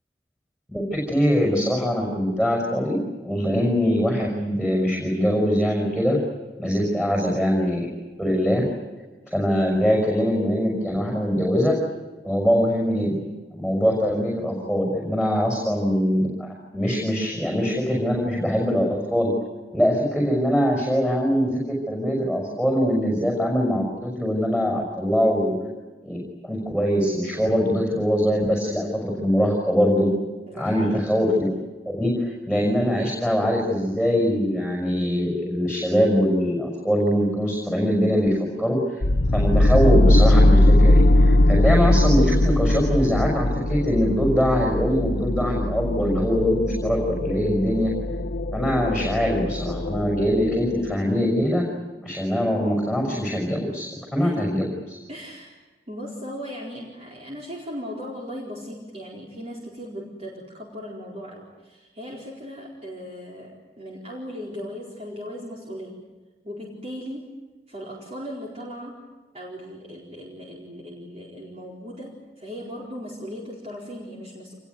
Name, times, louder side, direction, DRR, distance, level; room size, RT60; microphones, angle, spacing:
voice 1, 0.7-6.2 6.6-7.9 8.2-8.7 9.3-11.8 12.2-13.2 13.5-19.3 19.7-25.5 26.0-30.1 30.5-31.5 31.9-39.0 39.3-47.9 48.5-51.6 52.0-55.0, equal, 5° right, 0 dB, 5.8 m, -22 dB
voice 2, 30.5-31.0 54.2-54.4 55.1-55.6 55.9-66.0 66.4-67.4 67.7-69.0 69.3-74.6, equal, 35° right, -3 dB, 4.5 m, -37 dB
sound 1, 39.0-51.0, left 1 dB, 85° left, 1.1 m, -20 dB
27.0 x 21.0 x 9.5 m, 1.2 s
head